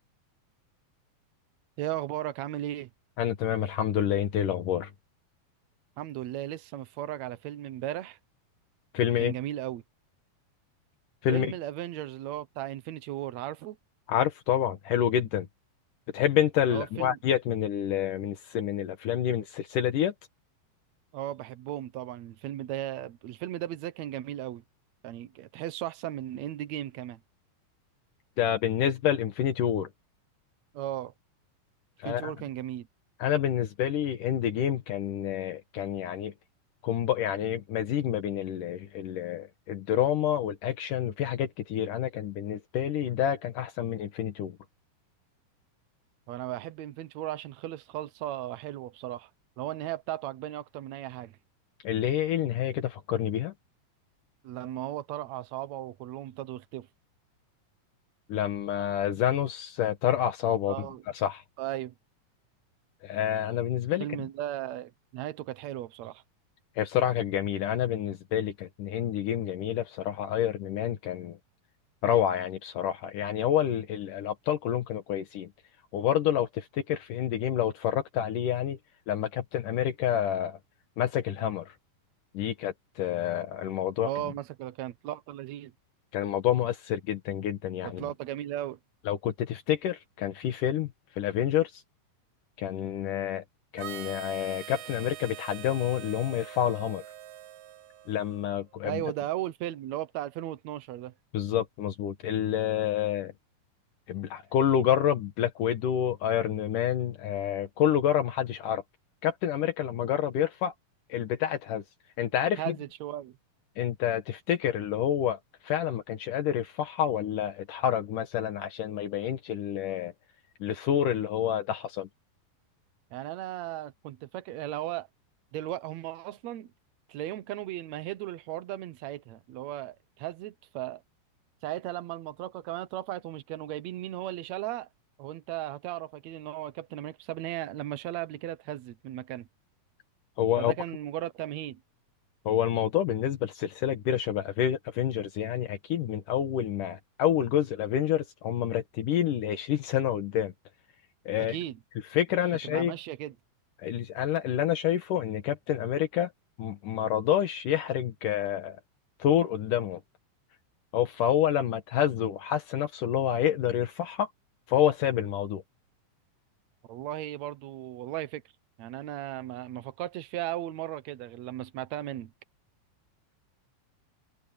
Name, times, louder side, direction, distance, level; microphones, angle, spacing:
voice 1, 1.8-2.9 6.0-8.2 9.2-9.8 11.3-13.8 16.7-17.2 21.1-24.6 25.0-27.2 30.7-31.1 32.0-32.9 46.3-49.3 49.6-51.4 54.4-56.9 60.7-61.0 61.6-61.9 64.0-66.2 84.0-85.7 87.8-88.8 98.8-101.1 112.6-113.4 123.1-125.1 125.5-126.7 127.1-131.0 131.6-134.9 135.2-139.5 140.6-141.8 151.4-151.7 152.6-153.3 166.9-168.4 168.8-172.3, right 13 dB, 65° right, 2.1 m, -36 dB
voice 2, 3.2-4.9 8.9-9.3 11.2-11.5 14.1-15.5 16.1-20.1 28.4-29.9 32.0-32.3 33.2-36.3 36.8-44.6 51.8-53.5 58.3-60.9 61.1-61.4 63.0-64.3 66.8-71.4 72.0-75.5 75.9-78.8 79.1-80.6 81.0-81.7 82.3-84.1 86.1-88.0 89.1-91.8 92.6-93.4 93.7-97.0 98.1-99.0 101.3-103.3 104.1-108.8 109.2-110.7 111.1-111.8 112.2-112.8 113.8-120.1 120.6-122.1 140.4-140.7 142.5-150.5 151.3-151.6 152.1-152.9 153.8-156.3 156.6-158.8 159.2-160.0 160.9-164.3 164.7-165.6, left 10 dB, 75° left, 2.9 m, -28 dB
Harmonica, 93.8-98.5, right 13 dB, 85° right, 2.8 m, -44 dB
omnidirectional pair, 3.8 m